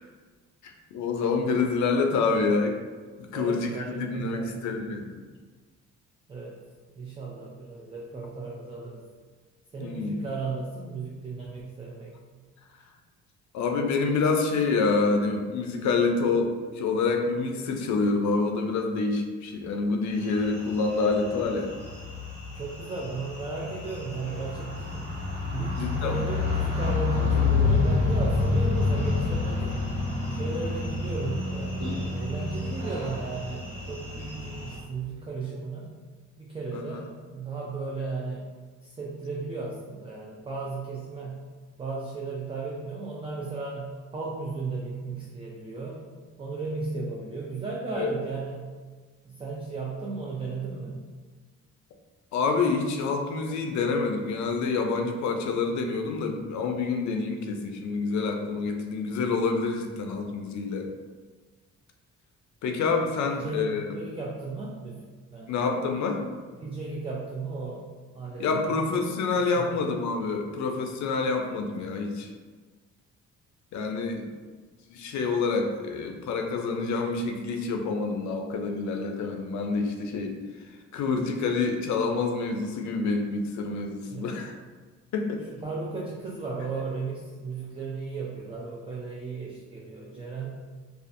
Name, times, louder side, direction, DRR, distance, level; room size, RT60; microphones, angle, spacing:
voice 1, 0.6-2.8 3.2-5.2 9.8-10.2 13.5-21.7 25.8-26.2 36.7-36.8 47.9-48.1 52.3-60.9 62.6-63.8 65.5-66.2 68.4-72.3 73.7-74.3 74.9-80.4 80.9-84.5 85.1-85.4, left 4 dB, 70° left, 3 dB, 0.5 m, -27 dB
voice 2, 3.3-4.8 6.3-6.6 6.9-9.1 9.7-12.1 22.5-25.2 25.5-29.8 30.3-35.9 36.4-38.5 38.8-41.4 41.8-46.0 46.4-48.7 49.2-51.0 63.2-65.6 66.6-67.9 68.1-68.9 69.6-69.8 84.1-84.4 85.5-90.5, right 3 dB, 20° right, -4 dB, 0.4 m, -35 dB
sound 1, 20.2-34.8, left 3 dB, 55° right, 1.3 m, -29 dB
2.5 x 2.4 x 2.5 m, 1.4 s
cardioid pair, 90°, 30 cm